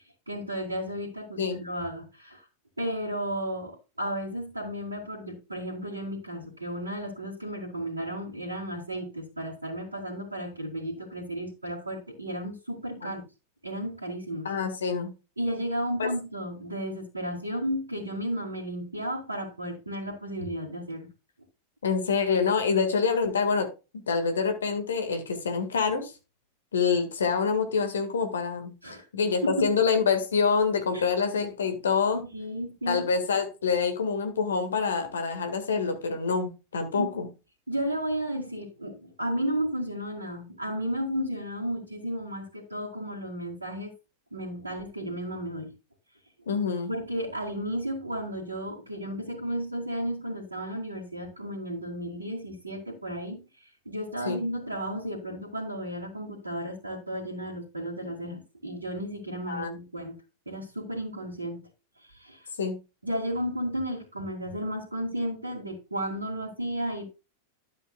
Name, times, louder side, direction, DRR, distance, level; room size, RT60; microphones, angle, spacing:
voice 1, 0.3-2.5 2.8-13.2 13.6-14.5 15.4-21.1 28.8-29.1 29.4-29.8 30.9-31.1 32.1-33.0 37.0-37.3 37.7-43.9 44.3-45.7 46.4-46.5 46.9-60.2 60.5-61.7 62.0-62.5 63.0-67.1, equal, 80° right, -3 dB, 2.3 m, -33 dB
voice 2, 14.5-15.1 16.0-16.1 21.8-23.7 24.1-26.1 26.7-28.7 29.1-32.2 32.9-37.3 46.5-46.9 54.3-54.4 59.5-59.7 62.6-62.8, left 5 dB, 70° left, 7 dB, 1.8 m, -26 dB
12.0 x 8.2 x 2.3 m, 0.28 s
figure-of-eight pair, 90°, 0 cm